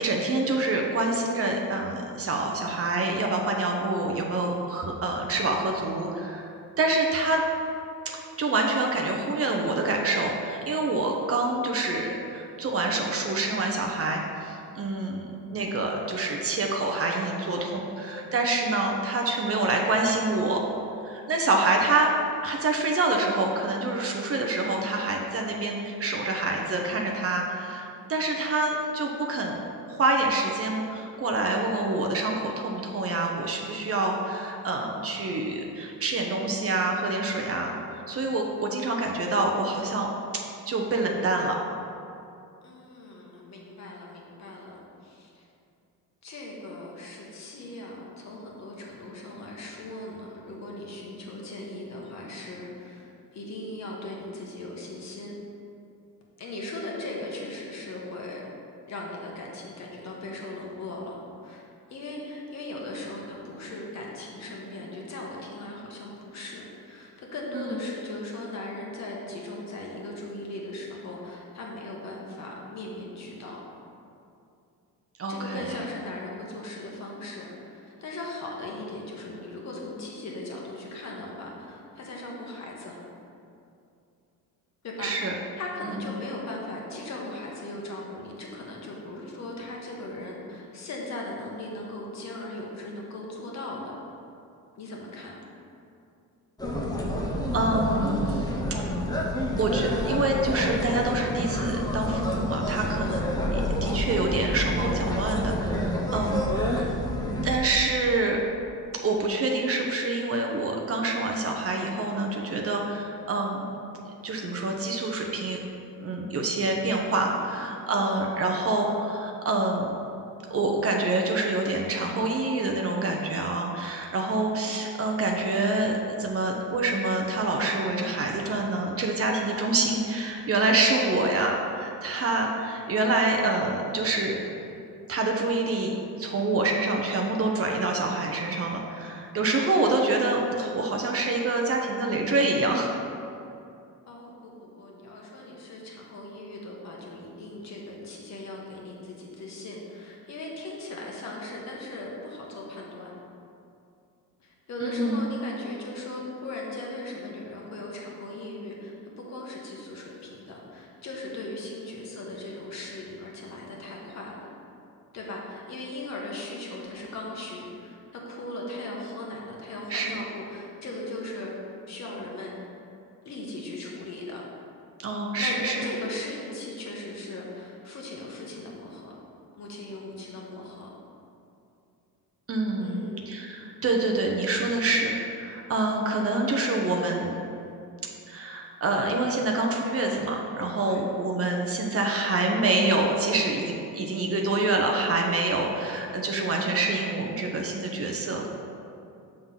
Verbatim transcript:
整天就是关心着，呃，小小孩要不要换尿布，有没有喝呃，吃饱喝足。但是他就完全感觉忽略了我的感受。因为我刚就是做完手术，生完小孩，嗯，那个就是切口还隐隐作痛，但是呢，他却没有来关心我。那小孩他还在睡觉的时候，可能就是熟睡的时候，他还在那边守着孩子，看着他，但是他就不肯花一点时间过来问问我的伤口痛不痛呀，我需不需要，呃，去吃点东西啊，喝点水啊。所以我我经常感觉到我好像就被冷淡了。嗯，明白了明白了。这个时期呀，从很多程度上来说呢，如果你寻求建议的话，是一定要对你自己有信心。诶，你说的这个确实是会让你的感情感觉到备受冷落了。因为因为有的时候它不是感情生变，就在我听来好像不是。它更多的嗯。是就是说男人在集中在一个注意力的时候，他没有办法面面俱到。这个更 OK。像是男人会做事的方式。但是好的一点就是你如果从积极的角度去看的话，他在照顾孩子。对吧？是，他可能就嗯。没有办法既照顾孩子又照顾你，这可能就不是说他这个人现在的能力能够兼而有之，能够做到的。你怎么看？嗯，我觉因为就是大家都是第一次当父母嘛，他可能也的确有点手忙脚乱的。嗯，但是我不确定是不是因为我刚生完小孩以后呢，就觉得，嗯，就是怎么说，激素水平，嗯，有些变化。呃，然后，嗯，我感觉就是有点产后抑郁的那种感觉啊。然后，呃，感觉怎么为什么他老是围着孩子转呢？这个家庭的中心原来是我呀。他原来，呃，就是他的注意力从我身上全部都转移到小孩身上了。有时候我都觉得我好像是一个家庭的累赘一样。哦，不不不，你要说你是产后抑郁的话，就一定这个期间要给你自己自信。因为听起来像是，但是不好做判断。有的时候你嗯。感觉就说忽然间为什么女人会有产后抑郁，不光是激素水平的，就是对于新角色的这种适应，而且来得太快了，对吧？因为婴儿的需求它是刚需，他哭了，他要喝奶了，他要换是。尿布，这个就是需要人们立即去处理的。哦，那是是。那这个适应期确实是父亲有父亲的磨合，母亲有母亲的磨合。嗯，嗯。对对对，你说的是。呃，可能就是我们呃，因为现在刚出月子嘛，然后我们现在还没有即使已经已经一个多月了，还没有，呃，就是完全适应我们这个新的角色。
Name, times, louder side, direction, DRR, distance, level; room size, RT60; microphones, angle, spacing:
voice 1, 0.0-7.5 8.1-20.6 21.0-22.1 22.4-40.1 40.7-41.6 67.5-67.7 75.2-75.6 85.0-85.3 85.8-85.9 97.5-98.4 99.6-106.9 107.4-108.4 109.0-113.7 114.2-115.6 116.0-120.0 120.5-134.4 135.1-142.9 154.8-155.2 169.9-170.2 175.0-175.8 182.5-187.4 188.3-198.4, right 2 dB, 40° right, 1 dB, 0.8 m, -26 dB
voice 2, 42.6-45.4 46.2-55.3 56.4-58.5 58.9-73.6 75.3-83.0 84.8-85.1 85.6-94.0 94.8-95.4 102.7-103.4 106.0-106.4 117.3-118.2 140.7-141.1 144.1-153.1 154.4-164.5 165.1-171.6 171.9-172.7 173.2-174.4 175.4-179.2 179.5-180.9 182.8-183.3 190.8-191.1, left 2 dB, 45° left, -2 dB, 1.4 m, -38 dB
sound 1, 96.6-107.6, left 1 dB, 10° left, 0.8 m, -28 dB
7.6 x 3.8 x 5.7 m, 2.5 s
cardioid pair, 125°, 37 cm